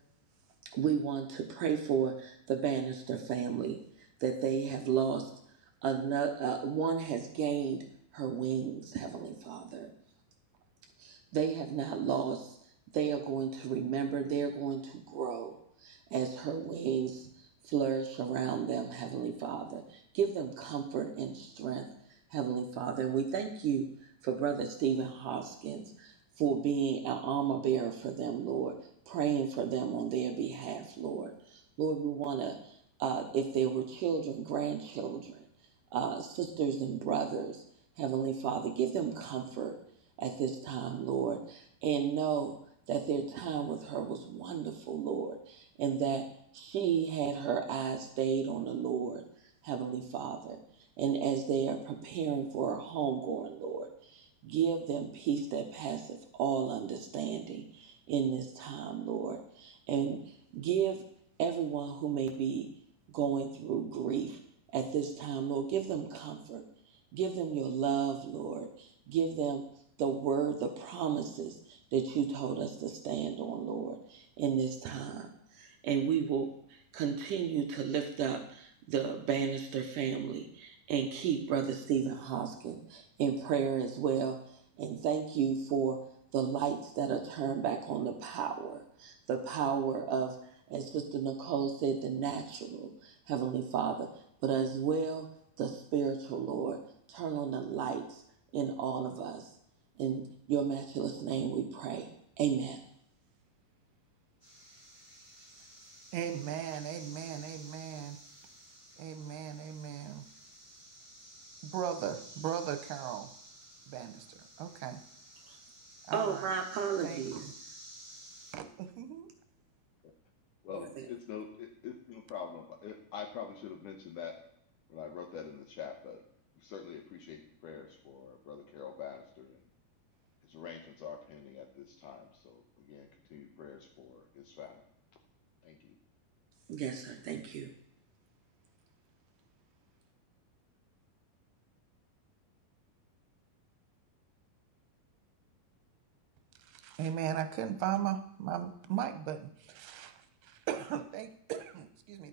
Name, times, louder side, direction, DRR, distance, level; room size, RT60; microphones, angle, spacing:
voice 1, 0.7-3.8 4.2-5.3 5.8-7.9 8.1-9.9 11.0-12.5 12.9-17.3 17.6-21.9 22.3-23.9 24.2-28.7 29.1-32.7 33.0-35.5 35.9-37.6 38.0-39.8 40.2-42.6 42.9-46.2 46.5-49.2 49.6-50.6 51.0-60.2 60.5-61.0 61.4-62.7 63.1-64.4 64.7-66.6 67.1-69.6 70.0-75.3 75.5-84.4 84.8-86.0 86.3-90.4 90.7-94.1 94.4-95.3 95.6-96.8 97.1-98.2 98.5-99.5 100.0-102.1 102.4-102.8 115.5-115.6 116.1-117.4 120.8-120.9 136.7-137.7, right 7 dB, 70° right, 4 dB, 2.2 m, -33 dB
sound 1, 104.4-118.5, right 1 dB, 5° left, 4.5 m, -53 dB
voice 2, 106.1-108.2 109.0-110.2 111.6-113.3 113.9-115.0 116.1-116.5 117.0-117.5 118.5-119.3 146.6-152.3, right 10 dB, 85° right, 9 dB, 2.8 m, -37 dB
voice 3, 120.6-124.4 124.9-126.2 126.6-129.6 130.4-134.8 135.6-136.0, left 7 dB, 75° left, 3 dB, 2.0 m, -45 dB
11.0 x 8.4 x 4.0 m, 0.70 s
omnidirectional pair, 4.4 m